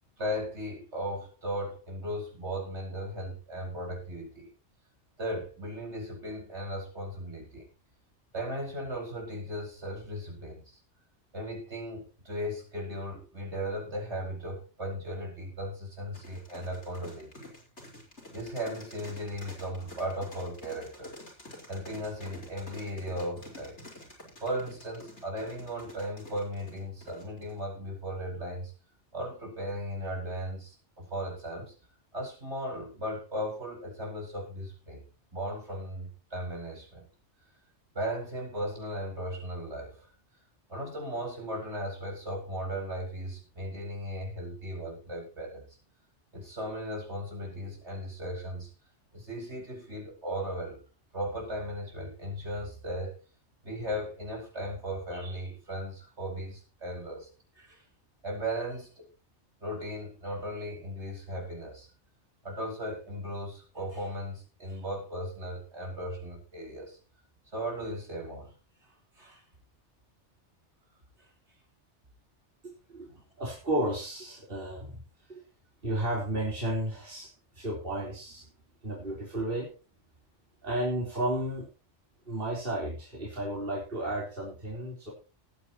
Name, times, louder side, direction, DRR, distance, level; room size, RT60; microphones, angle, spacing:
voice 1, 0.2-4.5 5.2-7.7 8.3-10.8 11.3-17.5 18.3-21.2 21.7-23.8 24.4-28.7 29.1-31.7 32.1-35.0 35.3-37.1 37.9-40.1 40.7-45.6 46.3-48.7 49.1-50.8 51.1-53.1 53.6-57.3 57.6-57.8 58.2-59.1 59.6-61.9 62.4-67.0 67.5-68.5 69.2-69.4 71.2-71.3 73.1-73.2, equal, 70° right, -1 dB, 5.5 m, -37 dB
sound 1, 16.1-27.6, left 1 dB, 75° left, 5.2 m, -48 dB
voice 2, 73.4-75.0 75.3-75.4 75.8-78.5 78.8-79.7 80.6-81.7 82.3-85.1, right 1 dB, 50° right, -3 dB, 4.2 m, -33 dB
19.0 x 9.7 x 3.1 m, 0.33 s
omnidirectional pair, 1.2 m